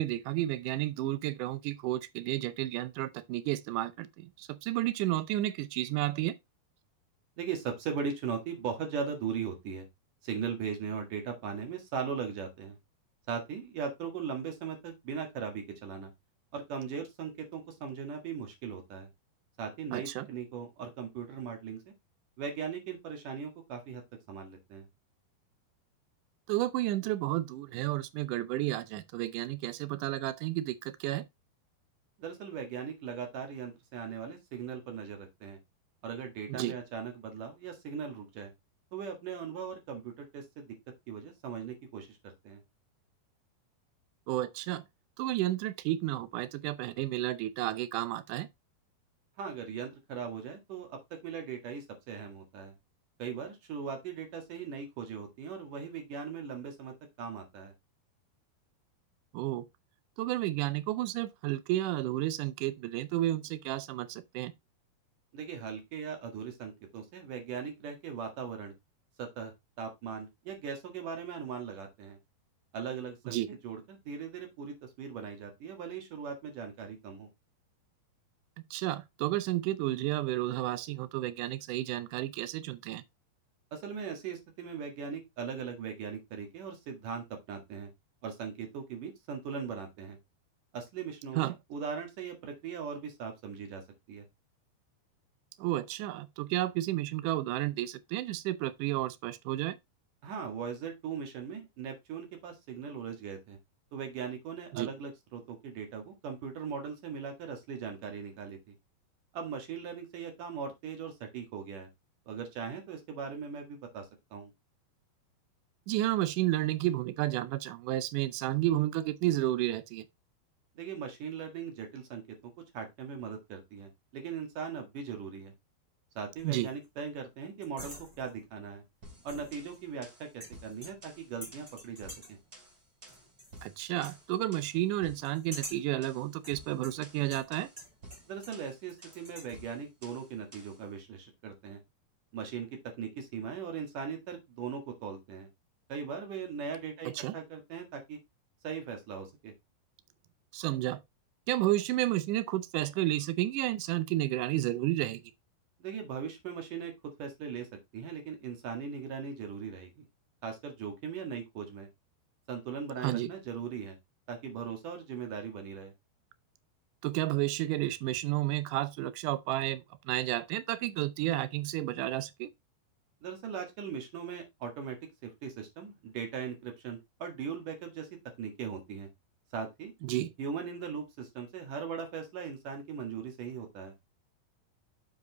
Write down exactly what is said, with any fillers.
देखा कि वैज्ञानिक दूर के ग्रहों की खोज के लिए जटिल यंत्र और तकनीकें इस्तेमाल करते हैं। सबसे बड़ी चुनौती उन्हें किस चीज़ में आती है? देखिए, सबसे बड़ी चुनौती बहुत ज़्यादा दूरी होती है। सिग्नल भेजने और डेटा पाने में सालों लग जाते हैं। साथ ही यात्रियों को लंबे समय तक बिना खराबी के चलाना और कमजोर संकेतों को समझना भी मुश्किल होता है। साथ ही नई अच्छा। तकनीकों और कंप्यूटर मॉडलिंग से वैज्ञानिक इन परेशानियों को काफ़ी हद तक संभाल लेते हैं। तो अगर कोई यंत्र बहुत दूर है और उसमें गड़बड़ी आ जाए तो वैज्ञानिक कैसे पता लगाते हैं कि दिक्कत क्या है? दरअसल वैज्ञानिक लगातार यंत्र से आने वाले सिग्नल पर नज़र रखते हैं, और अगर डेटा में जी। अचानक बदलाव या सिग्नल रुक जाए तो वे अपने अनुभव और कंप्यूटर टेस्ट से दिक्कत की वजह समझने की कोशिश करते हैं। ओह अच्छा। तो अगर यंत्र ठीक ना हो पाए तो क्या पहले मिला डेटा आगे काम आता है? हाँ, अगर यंत्र खराब हो जाए तो अब तक मिला डेटा ही सबसे अहम होता है। कई बार शुरुआती डेटा से ही नई खोजें होती हैं और वही विज्ञान में लंबे समय तक काम आता है। ओह। तो अगर वैज्ञानिकों को सिर्फ हल्के या अधूरे संकेत मिले तो वे उनसे क्या समझ सकते हैं? देखिए, हल्के या अधूरे संकेतों से वैज्ञानिक ग्रह के वातावरण, सतह, तापमान या गैसों के बारे में अनुमान लगाते हैं। अलग अलग जी। संकेत जोड़कर धीरे धीरे पूरी तस्वीर बनाई जाती है, भले ही शुरुआत में जानकारी कम हो। अच्छा। तो अगर संकेत उलझे या विरोधाभासी हो तो वैज्ञानिक सही जानकारी कैसे चुनते हैं? असल में ऐसी स्थिति में वैज्ञानिक अलग अलग वैज्ञानिक तरीके और सिद्धांत अपनाते हैं और संकेतों के बीच संतुलन बनाते हैं। असली मिशनों हाँ। में उदाहरण से यह प्रक्रिया और भी साफ समझी जा सकती है। ओह अच्छा। तो क्या आप किसी मिशन का उदाहरण दे सकते हैं जिससे प्रक्रिया और स्पष्ट हो जाए? हाँ, वॉयेजर टू मिशन में नेपच्यून के पास सिग्नल उलझ गए थे, तो वैज्ञानिकों ने जी। अलग अलग स्रोतों के डेटा को कंप्यूटर मॉडल से मिलाकर असली जानकारी निकाली थी। अब मशीन लर्निंग से यह काम और तेज और सटीक हो गया है। तो अगर चाहें तो इसके बारे में मैं भी बता सकता हूँ। जी हाँ, मशीन लर्निंग की भूमिका जानना चाहूँगा। इसमें इंसान की भूमिका कितनी ज़रूरी रहती है? देखिए, मशीन लर्निंग जटिल संकेतों को छांटने में मदद करती है, लेकिन इंसान अब भी जरूरी है। साथ ही जी। वैज्ञानिक तय करते हैं कि मॉडल को क्या दिखाना है और नतीजों की व्याख्या कैसे करनी है, ताकि गलतियां पकड़ी जा सकें। अच्छा। तो अगर मशीन और इंसान के नतीजे अलग हों तो किस पर भरोसा किया जाता है? दरअसल ऐसी स्थिति में वैज्ञानिक दोनों के नतीजों का विश्लेषण करते हैं। मशीन की तकनीकी सीमाएं और इंसानी तर्क दोनों को तौलते हैं। कई बार वे नया डेटा अच्छा। इकट्ठा करते हैं ताकि सही फैसला हो सके। समझा। क्या भविष्य में मशीनें खुद फैसले ले सकेंगी या इंसान की निगरानी ज़रूरी रहेगी? देखिए, भविष्य में मशीनें खुद फैसले ले सकती हैं, लेकिन इंसानी निगरानी जरूरी रहेगी, खासकर जोखिम या नई खोज में। संतुलन हाँ बनाए जी। रखना जरूरी है, ताकि भरोसा और जिम्मेदारी बनी रहे। तो क्या भविष्य के रिश मिशनों में खास सुरक्षा उपाय अपनाए जाते हैं ताकि गलतियाँ हैकिंग से बचा जा सके? दरअसल आजकल मिशनों में automatic safety system, data encryption और ड्यूल बैकअप जैसी तकनीकें होती हैं। साथ ही जी। Human in the loop system से हर बड़ा फैसला इंसान की मंजूरी से ही होता है।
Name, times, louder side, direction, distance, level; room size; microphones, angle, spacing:
voice 1, 0.0-6.4 19.9-20.3 26.5-31.3 36.5-36.7 44.3-44.9 45.2-48.5 59.3-59.6 60.2-64.5 73.3-73.5 78.7-83.0 91.4-91.6 95.6-99.8 104.7-104.9 115.9-120.1 126.4-126.7 133.6-137.7 147.1-147.4 150.5-151.0 151.5-155.2 163.0-163.3 167.0-172.5 180.0-180.3, right 15 dB, 80° right, 1.9 m, -31 dB
voice 2, 7.4-9.9 10.2-12.8 13.3-16.1 16.5-19.1 19.6-21.8 22.4-24.0 24.3-24.8 32.2-35.6 36.0-38.5 38.9-40.8 41.1-42.6 49.4-52.7 53.2-57.7 65.3-68.7 69.2-69.5 69.8-72.2 72.7-77.3 83.7-87.9 88.2-90.2 90.7-94.2 100.2-103.6 103.9-108.6 109.3-111.9 112.3-114.1 114.3-114.5 120.7-122.2 122.7-125.5 126.2-128.8 129.2-132.4 138.3-141.8 142.3-142.7 143.0-145.5 145.9-148.2 148.6-149.5 155.8-156.9 157.2-157.7 157.9-160.0 160.4-161.9 162.5-164.0 164.3-165.9 173.2-175.0 175.2-178.1 178.4-179.1 179.5-179.9 180.4-183.9, right 6 dB, 60° right, 3.1 m, -39 dB
sound 1, 126.4-126.8 127.6-128.5 129.3-130.0 130.4-131.1 131.4-132.5 133.1-133.7 134.0-134.2 135.2-136.0 136.4-138.6 138.9-139.6, right 1 dB, 15° right, 2.2 m, -47 dB
sound 2, 129.0-140.9, right 1 dB, 35° right, 2.9 m, -54 dB
7.3 x 5.3 x 3.9 m
omnidirectional pair, 4.5 m